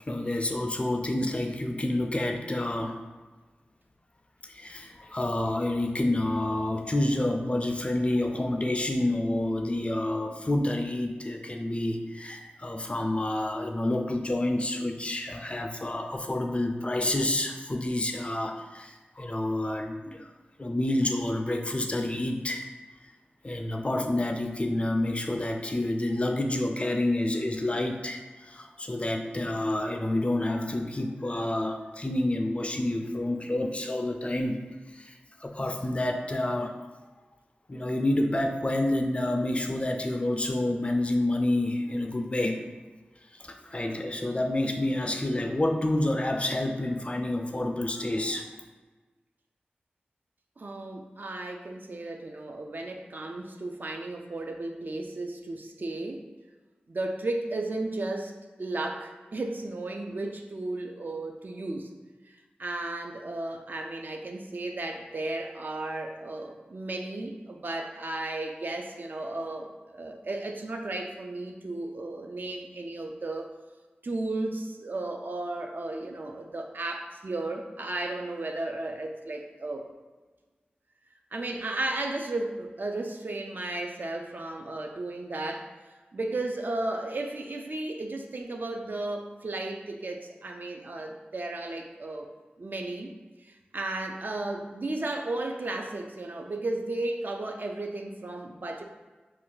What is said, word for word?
You know, there's also things like you can look at. Uh, uh, you can uh, choose a budget-friendly accommodation, or the uh, food that you eat uh, can be uh, from uh, you know local joints which have uh, affordable prices for these uh, you know, uh, you know meals or breakfast that you eat. And apart from that, you can uh, make sure that you, the luggage you're carrying is, is light, so that uh, you know you don't have to keep uh, cleaning and washing your own clothes all the time. Apart from that, uh, you know you need to pack well and uh, make sure that you're also managing money in a good way, right? So that makes me ask you, like, what tools or apps help in finding affordable stays? Um, I can say that, you know, when it comes to finding affordable places to stay, the trick isn't just luck, it's knowing which tool uh, to use. And uh, I mean, I can say that there are uh, many, but I guess, you know, uh, uh, it- it's not right for me to uh, name any of the tools uh, or, uh, you know, the apps here. I don't know whether uh, it's like uh, I mean, I, I- I'll just re- uh, restrain myself from uh, doing that, because uh, if we, if we just think about the flight tickets, I mean, uh, there are like uh, many, and uh, these are all classics, you know, because they cover everything from budget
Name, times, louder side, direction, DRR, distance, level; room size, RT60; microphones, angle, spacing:
voice 1, 0.0-3.0 4.4-20.3 20.6-22.7 23.4-34.6 34.9-36.7 37.7-42.6 43.3-48.5, left 1 dB, 35° left, 4 dB, 0.3 m, -28 dB
voice 2, 50.6-56.2 56.9-58.3 58.6-61.9 62.3-73.5 74.0-79.8 81.3-85.7 86.1-92.3 92.6-93.1 93.4-98.8, right 2 dB, 60° right, 3 dB, 0.3 m, -34 dB
2.5 x 2.3 x 3.7 m, 1.3 s
cardioid pair, 45°, 4 cm